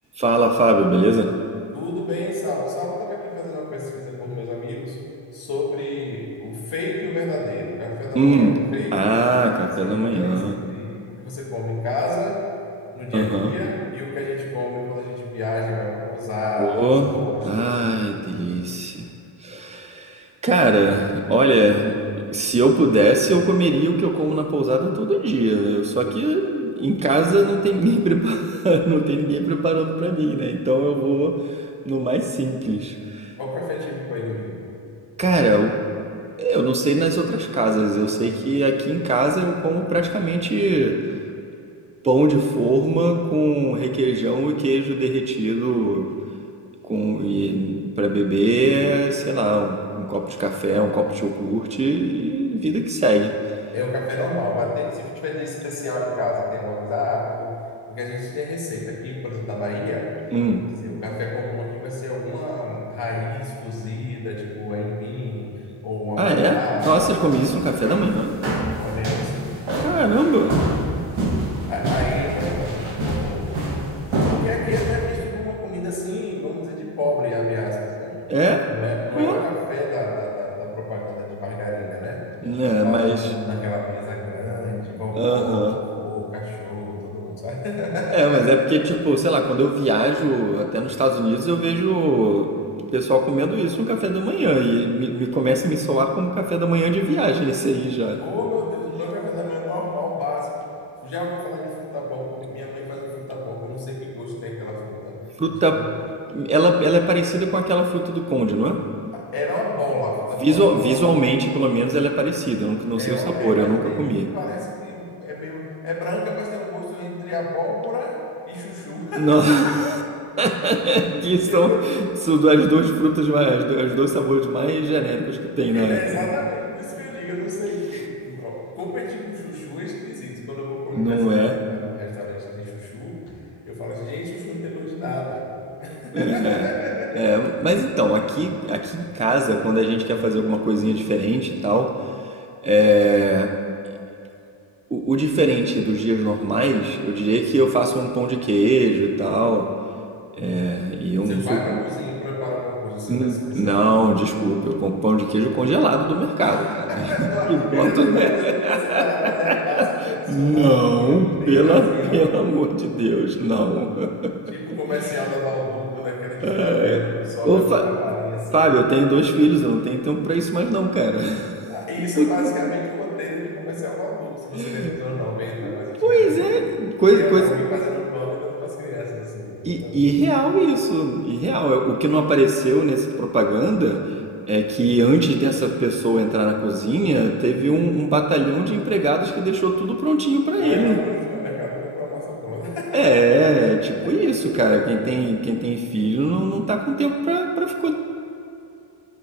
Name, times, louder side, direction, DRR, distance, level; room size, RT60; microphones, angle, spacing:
voice 1, 0.2-1.3 8.1-8.5 8.9-10.5 13.1-13.5 16.6-17.1 17.4-19.1 19.4-21.9 22.3-33.3 35.2-35.7 36.4-40.9 42.0-46.1 46.9-53.6 60.3-60.6 66.2-66.6 66.8-68.3 69.8-70.5 78.3-78.6 79.2-79.4 82.4-83.2 85.2-85.7 88.1-98.2 105.4-105.7 106.3-108.8 110.4-114.3 119.2-120.0 120.4-126.2 127.0-127.1 130.9-131.5 136.1-136.7 137.2-141.9 142.6-143.5 144.9-149.6 150.4-151.8 153.1-159.0 159.5-161.9 162.1-164.3 164.9-165.1 166.4-167.0 167.4-167.8 168.5-171.5 172.2-172.5 174.5-175.0 175.6-177.5 179.6-184.2 184.5-191.0 192.9-193.8 194.1-197.9, right 1 dB, 15° right, 5 dB, 0.4 m, -20 dB
voice 2, 1.7-5.0 5.3-9.5 9.8-12.4 12.9-18.4 20.7-21.0 33.4-34.7 53.7-57.6 57.9-60.1 60.5-67.2 68.8-69.6 71.7-73.7 74.3-78.2 78.7-82.3 82.6-88.5 98.2-100.7 101.0-105.2 105.5-105.9 109.1-111.1 113.0-118.2 118.5-119.8 121.5-121.8 125.7-133.3 133.6-135.5 135.8-137.3 150.3-150.8 151.2-153.9 156.4-162.3 164.5-168.8 171.7-176.5 177.1-180.0 190.6-194.3 197.8-197.9, left 2 dB, 65° left, -2 dB, 1.6 m, -28 dB
sound 1, 66.8-75.2, right 1 dB, 80° right, 1.5 m, -26 dB
12.0 x 5.1 x 3.3 m, 2.8 s
wide cardioid pair, 145°, 47 cm